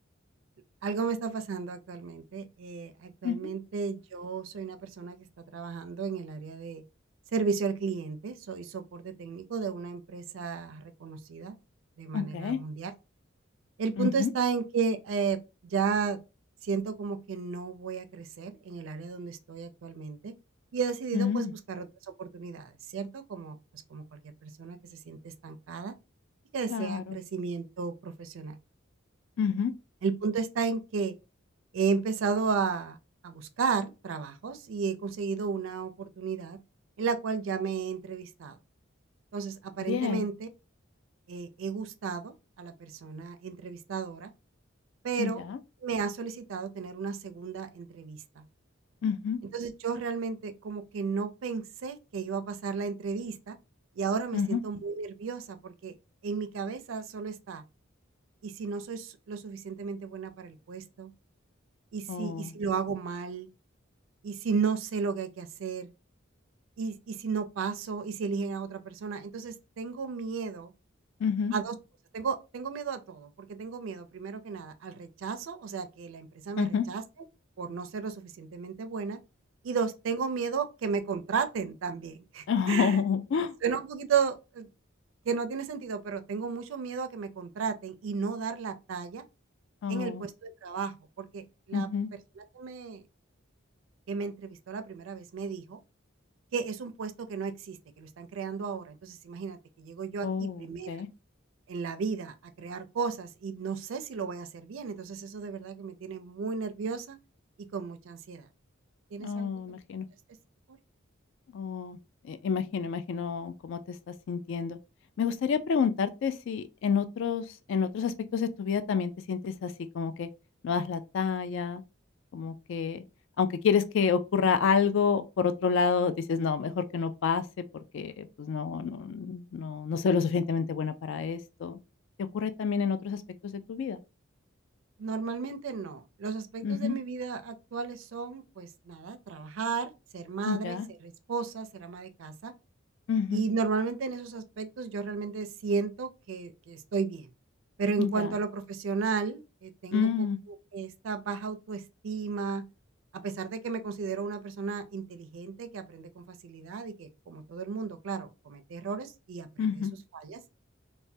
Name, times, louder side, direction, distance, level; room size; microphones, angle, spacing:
voice 1, 0.8-5.3 5.5-6.8 7.3-11.6 12.0-12.9 13.8-16.2 16.6-20.3 20.7-21.9 22.2-23.6 23.9-25.9 26.5-28.6 30.0-31.1 31.7-33.0 33.2-36.6 37.0-38.6 39.3-40.5 41.3-44.3 45.0-45.4 45.8-48.4 49.5-53.6 54.0-55.9 56.2-57.6 58.4-61.1 61.9-63.5 64.2-65.9 66.8-70.7 71.5-71.7 72.1-77.0 77.6-79.2 79.6-83.0 83.6-84.7 85.2-89.2 89.9-91.9 92.4-93.0 94.1-95.8 96.5-101.0 101.7-107.2 107.6-108.5 109.1-109.8 135.0-142.5 143.3-147.3 147.8-150.3 150.7-152.6 153.1-159.9 160.1-160.4, right 5 dB, 70° right, 0.4 m, -34 dB
voice 2, 12.1-12.6 14.0-14.3 21.1-21.5 26.7-27.2 29.4-29.7 39.9-40.2 45.2-45.6 49.0-49.4 54.3-54.6 62.1-62.5 71.2-71.5 76.6-76.9 82.5-83.5 89.8-90.2 91.7-92.1 100.2-101.1 109.2-110.1 111.5-112.0 112.2-113.8 114.3-114.8 115.2-120.3 120.6-121.8 122.3-123.0 123.4-127.4 127.9-131.8 132.3-134.0 136.6-136.9 140.5-140.9 143.1-143.4 148.0-148.4 149.9-150.4 159.6-159.9, left 6 dB, 65° left, 0.3 m, -29 dB
3.2 x 2.1 x 2.6 m
head